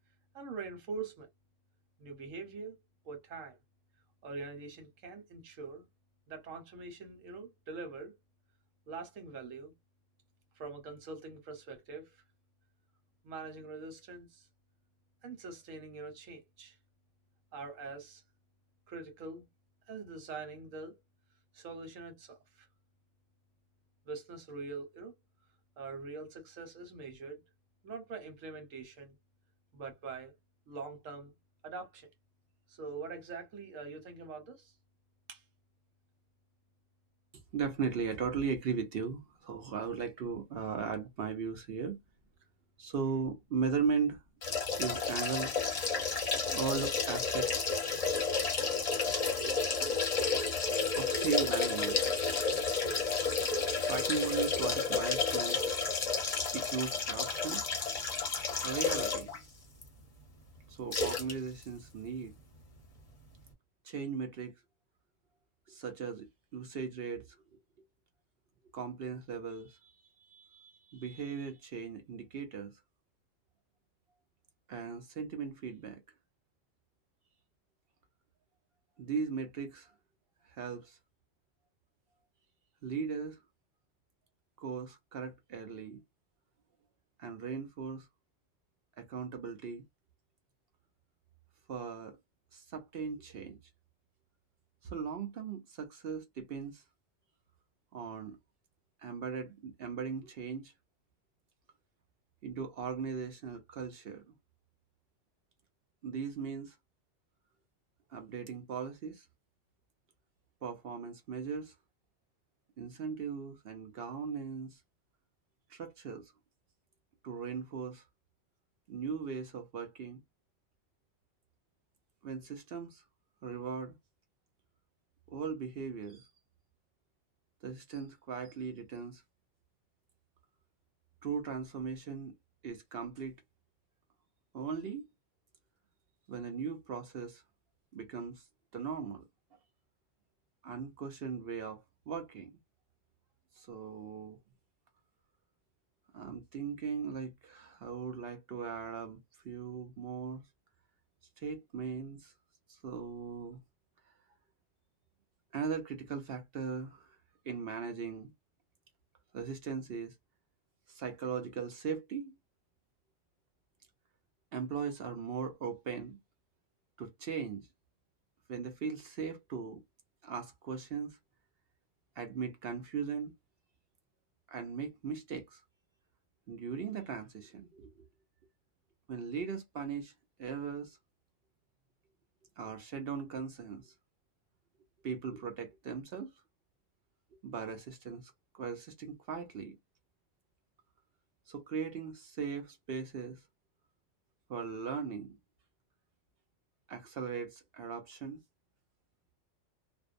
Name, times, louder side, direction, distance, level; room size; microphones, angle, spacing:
voice 1, 0.3-1.3 2.0-2.8 3.0-3.6 4.2-5.9 6.3-8.1 8.9-9.7 10.6-12.2 13.2-14.5 15.2-16.8 17.5-18.2 18.9-19.4 19.9-21.0 21.5-22.7 24.1-25.1 25.8-27.4 27.8-29.2 29.7-30.3 30.7-31.3 31.6-32.1 32.7-34.7 35.3-35.4 46.0-46.3 48.2-48.4, right 4 dB, 85° right, 1.2 m, -44 dB
voice 2, 37.5-42.0 42.8-44.2 44.8-45.5 46.5-47.5 49.8-50.0 51.0-52.1 53.9-55.7 56.5-57.6 58.6-59.3 60.7-62.3 63.8-64.5 65.7-67.3 68.7-72.7 74.7-76.0 79.0-79.9 80.5-81.0 82.8-83.4 84.6-86.0 87.2-88.1 89.0-89.8 91.7-92.2 92.5-93.6 94.8-96.8 97.9-98.4 99.0-100.7 102.4-104.3 106.0-106.8 108.1-109.2 110.6-111.7 112.8-114.8 115.7-116.3 117.2-118.0 118.9-120.2 122.2-123.0 123.4-124.0 125.3-126.3 127.6-129.2 131.2-132.3 132.6-133.4 134.5-135.1 136.3-137.4 137.9-138.4 138.7-139.2 140.6-141.8 142.1-142.5 143.6-144.4 146.1-149.2 149.4-150.4 151.4-152.3 152.7-153.6 155.5-157.1 157.5-158.3 159.3-160.1 160.9-162.3 164.5-166.2 167.0-167.7 168.5-169.8 170.2-171.2 172.2-173.3 174.5-175.6 176.5-178.1 179.1-180.1 180.4-181.0 182.6-183.9 185.0-186.3 187.4-189.8 191.5-193.4 194.5-195.4 196.9-198.4, right 6 dB, 60° right, 0.7 m, -38 dB
sound 1, 44.4-59.4 59.8-59.9 60.9-61.3 61.6-61.7, left 4 dB, 40° left, 0.6 m, -31 dB
2.5 x 2.0 x 2.4 m
omnidirectional pair, 1.3 m